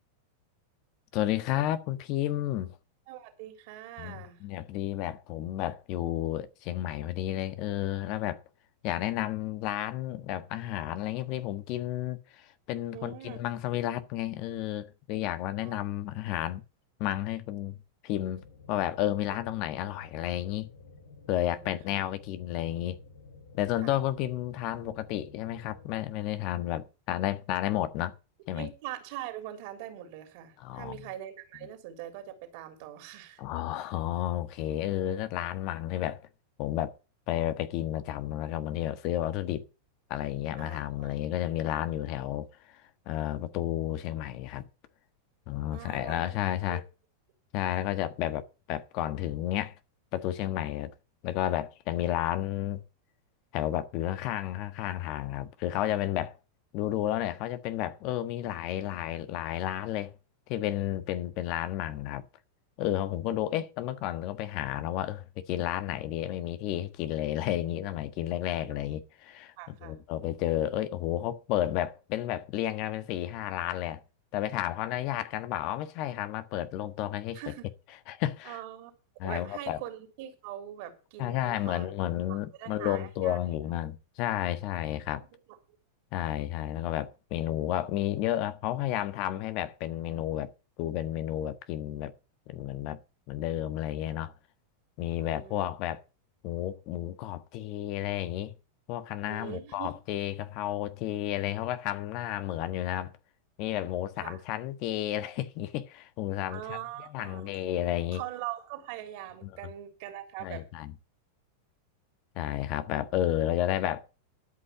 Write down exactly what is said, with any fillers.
สวัสดีครับคุณพิมพ์สวัสดีค่อืมะเนี่ยพอดีแบบผมแบบอยู่เชียงใหม่พอดีเลยเออแล้วแบบอยากแนะนำร้านแบบอาหารอะไรเงี้ยพอดีผมกินเป็นอืคนกินมังมสวิรัติไงเออเลยอยากมาแนะนำอาหารมังให้คุณพิมพ์ว่าแบบเออมีร้านตรงไหนอร่อยอะไรอย่างงี้เผื่ออยากเป็นแนวไปกินอะไรอย่างงี้แต่ส่วนตัวคุณค่ะพิมพ์ทานปกติใช่ไหมครับไม่ไม่ได้ทานแบบทานได้ทานได้หมดเนาะใช่ไหม พิมพ์ทานใช่เป็นคนทานได้หมดเลยค่ะอ๋อ ถ้ามีใครแนะนำอะไรน่าสนใจก็จะไปตามต่อค่ะอ๋อโอเคเออก็ร้านมังที่แบบผมแบบไปไปกินประจำแล้วก็บางทีแบบซื้อวัตถุดิบอะไรอย่างเงี้ยมาทำอะไรเงี้ยก็จะมีร้านอยู่แถวเอ่อประตูเชียงใหม่ครับอ๋ออ๋อใช่แล้วใช่ใช่ใช่แล้วก็จะแบบแบบแบบก่อนถึงเนี้ยประตูเชียงใหม่อะแล้วก็แบบจะมีร้านแถวแบบอยู่ข้างๆข้างๆทางครับคือเขาจะเป็นแบบดูดูแล้วเนี่ยเขาจะเป็นแบบเออมีหลายหลายหลายร้านเลยที่เป็นเป็นเป็นร้านมังครับ เออผมก็ดูเอ๊ะแล้วเมื่อก่อนก็ไปหาแล้วว่าเออไปกินร้านไหนดีไม่มีที่ให้กินเลยอะไรอย่างงี้สมัยกินแรกๆอะไรอย่างงี้เออค่ะค่ะเราไปเจอเอ้ยโอ้โหเขาเปิดแบบเป็นแบบเรียงกันเป็นสี่ห้าร้านเลยอะแต่ไปถามเขานะญาติกันหรือเปล่าอ๋อไม่ใช่ครับมาเปิดรวมตัวกันเฉยอ๋อๆ ใช่แบบให้เพราะแบบ คนที่เขาแบบกินใช่ใช่เหมือนเหมือนจะได้มันรหายตัววมตัวกันอยู่นั่นใช่ใช่ครับใช่ใช่แล้วก็แบบเมนูก็มีเยอะครับเขาพยายามทำให้แบบเป็นเมนูแบบดูเป็นเมนูแบบกินแบบเป็นเหมือนแบบเหมือนเดิมอะไรเงี้ยเนาะมีแบอืบพวกมแบบหมูหมูกรอบเจอะไรอย่างนี้พวกคะน้าอืหมูกรอบเจมกะเพราเจอะไรเขาก็ทำหน้าเหมือนอยู่นะครับมีแบบหมูสามชั้นเจอะไรอย่างนี้หมูสามอ๋ชั้นย่าองเจอะไรอย่างนี้คนเราก็พยายามกันกันนะคะใช่แบบใช่ ใช่ครับแบบเออเราจะได้แบบ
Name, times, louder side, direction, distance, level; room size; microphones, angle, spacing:
voice 1, 1.1-2.8 4.0-8.4 8.8-16.6 17.0-17.8 18.0-20.7 21.3-23.0 23.5-28.1 28.5-28.7 30.6-31.0 33.4-36.2 36.6-36.9 37.3-39.6 40.1-42.8 43.1-44.6 45.5-46.8 47.5-49.7 50.1-50.9 51.2-52.8 53.5-56.4 56.7-60.1 60.5-62.2 62.8-69.5 69.8-74.0 74.3-77.4 78.1-78.6 79.2-79.8 81.2-85.2 86.1-90.5 90.8-92.1 92.5-93.0 93.3-94.3 95.0-96.0 96.4-98.5 98.9-103.1 103.6-106.8 107.1-108.2 110.4-110.9 112.3-114.1, left 13 dB, 50° left, 1.4 m, -32 dB
voice 2, 3.1-4.4 12.9-13.4 15.6-15.8 19.3-19.4 21.5-22.0 23.8-24.0 28.6-33.4 40.6-41.1 45.7-46.4 46.7-46.8 68.7-68.9 69.6-70.0 77.3-77.7 78.4-78.9 79.2-81.9 82.3-83.4 85.3-85.4 95.2-95.7 99.3-99.9 104.2-104.4 106.5-107.5 108.1-110.7, right 12 dB, 60° right, 3.6 m, -42 dB
sound 1, 18.3-25.9, left 4 dB, 80° left, 2.6 m, -52 dB
12.5 x 5.6 x 8.6 m
hypercardioid pair, 110°, 0 cm